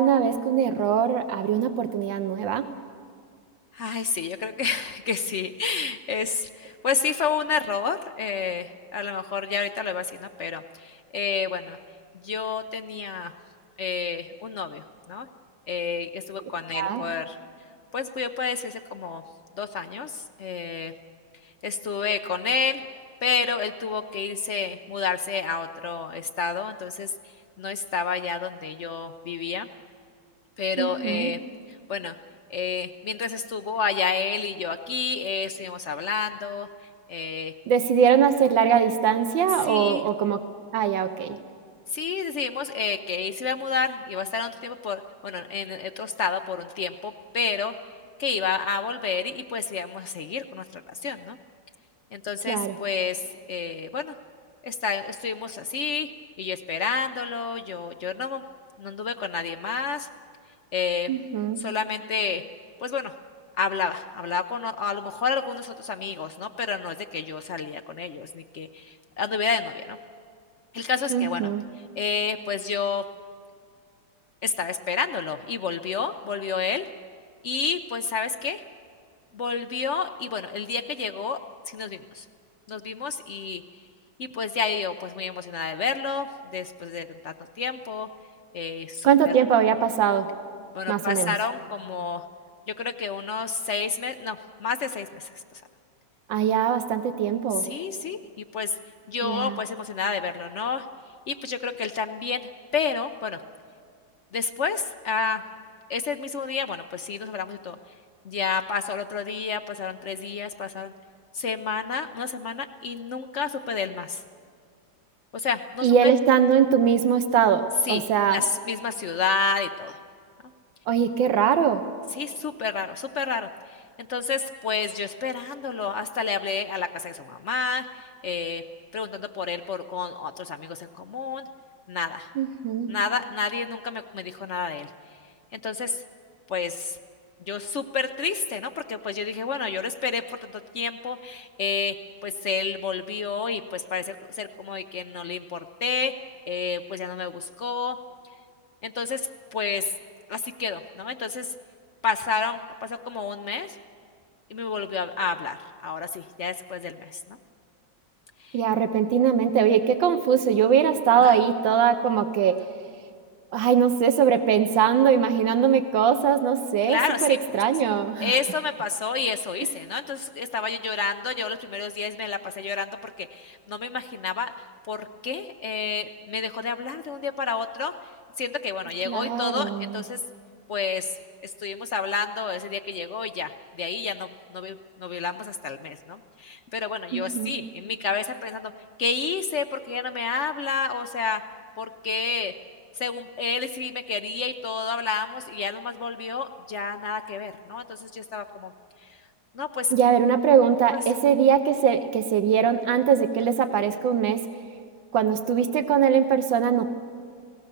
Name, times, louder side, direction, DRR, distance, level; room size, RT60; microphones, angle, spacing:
voice 1, 0.0-2.7 16.7-17.0 30.8-31.3 37.7-40.4 40.7-41.4 52.5-52.7 61.1-61.6 71.1-71.6 89.0-90.3 90.9-91.3 96.3-97.6 99.2-99.6 115.8-118.4 120.9-121.8 132.4-132.9 158.5-162.6 163.5-168.3 179.1-180.0 187.1-187.6 199.9-204.4 205.1-206.9, right 8 dB, 90° right, 9 dB, 1.6 m, -21 dB
voice 2, 3.7-11.8 12.1-13.3 13.8-15.3 15.7-17.4 17.9-19.2 19.5-20.9 21.4-22.8 23.2-27.1 27.6-29.7 30.6-31.4 31.9-32.2 32.5-36.7 37.1-37.5 39.6-40.0 41.9-47.8 48.2-51.4 52.1-54.2 54.6-56.1 56.4-58.4 58.8-60.1 60.7-61.1 61.6-62.4 62.8-63.1 63.6-70.0 70.7-71.5 72.0-73.1 74.4-76.9 77.4-78.6 79.3-82.3 82.7-83.6 84.2-88.1 88.5-89.3 90.7-92.2 92.7-95.4 97.5-98.7 99.1-100.9 101.3-103.4 104.3-105.4 105.9-107.8 108.2-110.9 111.3-114.2 115.3-116.1 117.8-120.0 122.1-128.6 128.9-131.5 131.9-132.3 132.9-134.9 135.5-136.0 136.5-137.0 137.5-146.1 146.5-148.0 148.8-149.9 150.3-151.5 152.0-153.8 154.5-157.4 158.4-158.6 161.2-161.4 166.8-167.4 168.2-178.1 178.4-180.2 180.7-181.1 181.4-188.7 189.0-191.4 191.8-192.5 193.0-198.7 199.0-199.2 199.5-199.9 200.9-201.0, left 5 dB, 70° left, 8 dB, 0.7 m, -30 dB
30.0 x 17.5 x 6.8 m, 2.2 s
omnidirectional pair, 2.0 m